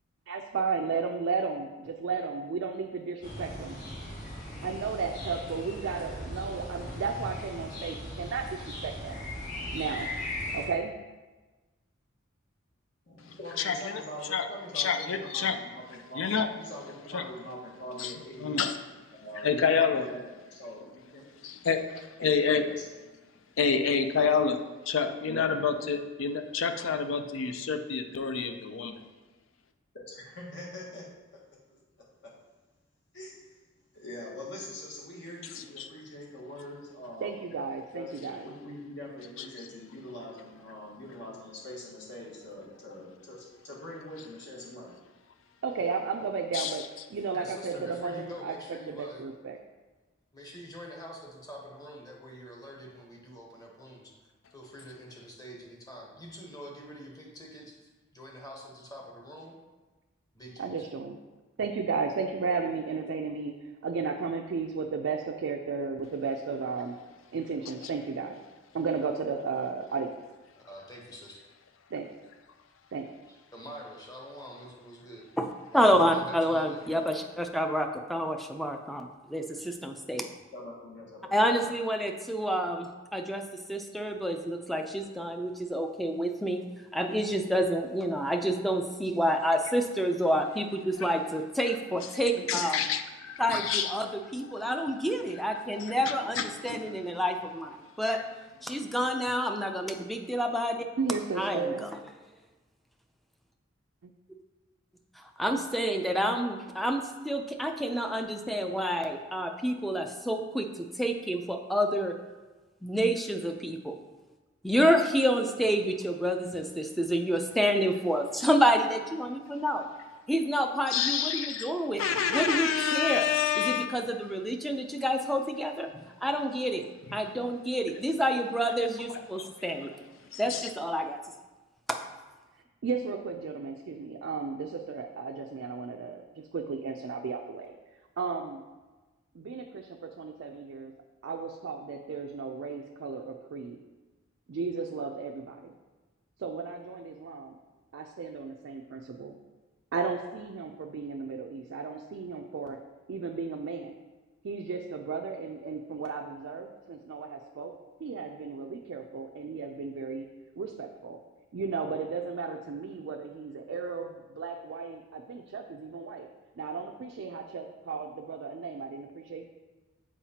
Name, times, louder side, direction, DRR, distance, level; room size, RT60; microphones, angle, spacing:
voice 1, 0.3-3.8 4.6-9.2 9.7-10.1 10.5-10.9 37.2-38.5 45.6-46.8 47.1-49.6 60.6-61.2 61.6-63.5 63.8-67.0 67.3-68.4 68.7-70.2 71.9-72.1 72.9-73.1 100.9-101.9 104.0-104.1 132.8-137.7 138.2-138.6 139.3-140.9 141.2-143.8 144.5-145.7 146.4-147.6 147.9-149.3 149.9-152.8 153.1-153.9 154.4-157.7 158.0-160.3 160.6-161.2 161.5-166.3 166.6-169.5, right 5 dB, 65° right, 3 dB, 0.4 m, -34 dB
sound 1, 3.2-10.7, left 1 dB, 45° left, 1.7 m, -39 dB
voice 2, 13.1-16.2 16.5-18.6 19.2-21.3 22.2-22.7 25.3-25.5 29.9-31.8 32.2-32.3 33.1-33.6 33.9-37.4 37.9-38.1 38.4-44.9 80.5-81.7, left 1 dB, 60° left, -4 dB, 1.4 m, -43 dB
voice 3, 13.6-14.0 14.3-14.5 14.7-15.6 16.2-16.5 17.1-17.2 18.0-18.1 18.4-18.7 19.4-20.1 21.4-22.6 23.6-24.6 24.9-29.0 35.8-35.9 46.5-46.7 91.0-91.1 92.5-93.9 95.7-96.8 120.9-121.7 122.0-124.0 129.0-129.1 129.4-129.5 130.3-130.6, left 6 dB, 75° left, 9 dB, 0.5 m, -28 dB
voice 4, 47.3-49.2 50.3-54.2 54.5-59.6 60.3-60.9 70.7-71.4 73.5-75.2 75.7-76.8, equal, 20° left, -1 dB, 1.0 m, -46 dB
voice 5, 75.7-80.3 81.3-83.4 83.7-86.6 86.9-92.9 93.4-97.7 98.0-98.2 98.6-100.8 101.4-101.9 105.2-112.2 112.8-113.9 114.6-119.9 120.3-122.0 122.3-123.3 123.5-126.8 127.1-129.9 130.4-131.2 131.9-132.0, equal, ahead, 4 dB, 0.4 m, -28 dB
7.2 x 4.8 x 2.8 m, 1.2 s
head